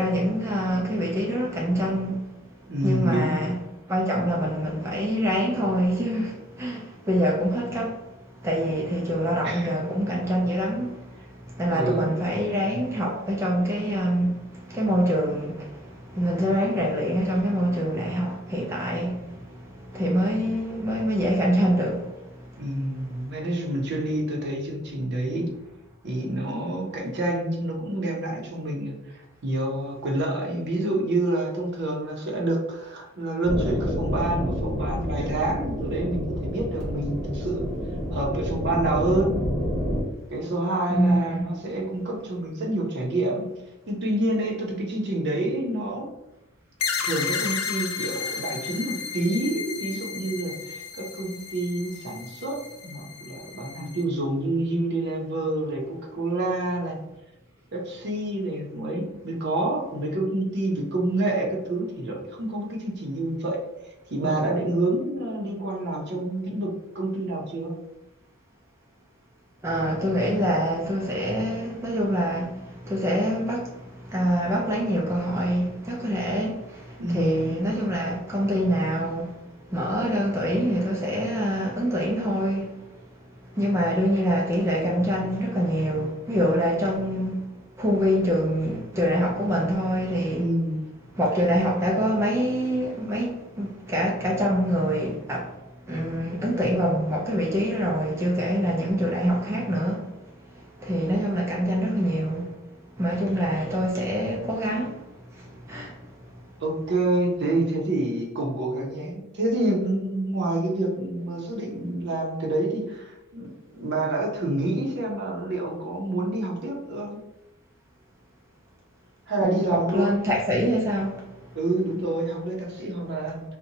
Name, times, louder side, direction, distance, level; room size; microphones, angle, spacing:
voice 1, 0.0-2.2 2.8-3.6 3.9-8.1 8.4-11.1 11.5-22.1 22.5-23.2 40.9-41.5 69.6-79.4 79.7-82.7 83.5-87.4 87.8-90.5 91.1-95.5 95.9-100.1 100.6-102.5 103.0-105.0 105.3-105.9 119.4-121.2, equal, 15° right, 0.3 m, -25 dB
voice 2, 2.7-3.4 9.4-9.7 11.6-12.1 22.6-25.5 26.0-37.7 38.1-39.4 40.3-43.5 43.9-46.1 47.0-57.0 57.7-63.6 64.1-67.7 77.0-77.4 90.4-90.8 106.6-117.2 119.3-120.2 121.5-123.6, right 2 dB, 55° right, 0.6 m, -28 dB
sound 1, 33.4-40.0, equal, 5° left, 1.1 m, -29 dB
sound 2, 46.8-54.0, left 6 dB, 90° left, 0.4 m, -33 dB
2.6 x 2.1 x 2.7 m
head